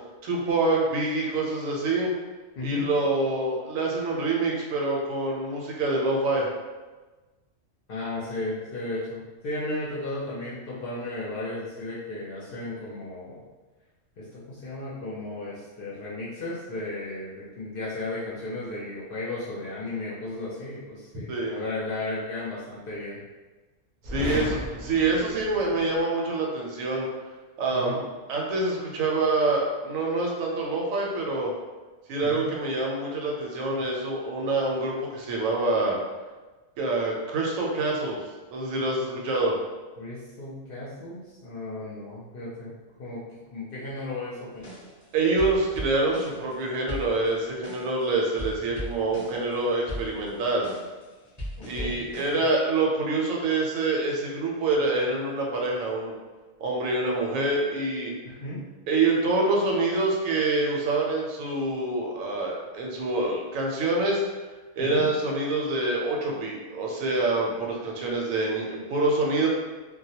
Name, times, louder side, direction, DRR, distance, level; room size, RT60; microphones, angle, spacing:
voice 1, 0.2-2.1 2.6-6.5 21.2-21.6 24.1-27.1 27.6-28.0 28.3-31.5 32.1-36.0 36.8-38.2 38.5-39.6 45.1-50.7 51.6-56.1 56.6-58.2 58.9-64.2 64.8-69.5, right 2 dB, 85° right, -1 dB, 1.0 m, -26 dB
voice 2, 2.6-2.9 7.9-13.4 14.2-23.2 24.3-24.6 27.7-28.0 32.2-32.5 40.0-42.7 43.0-43.2 43.5-44.7 51.6-52.0 58.4-58.6 64.8-65.1, left 2 dB, 60° left, -8 dB, 0.6 m, -35 dB
reverbed whoosh, 24.0-26.0, right 1 dB, 50° right, 0.6 m, -35 dB
sound 1, 44.6-46.5 46.9-48.0 48.3-49.5 49.9-52.5, equal, 20° left, 0.5 m, -38 dB
2.3 x 2.1 x 2.7 m, 1.2 s
omnidirectional pair, 1.4 m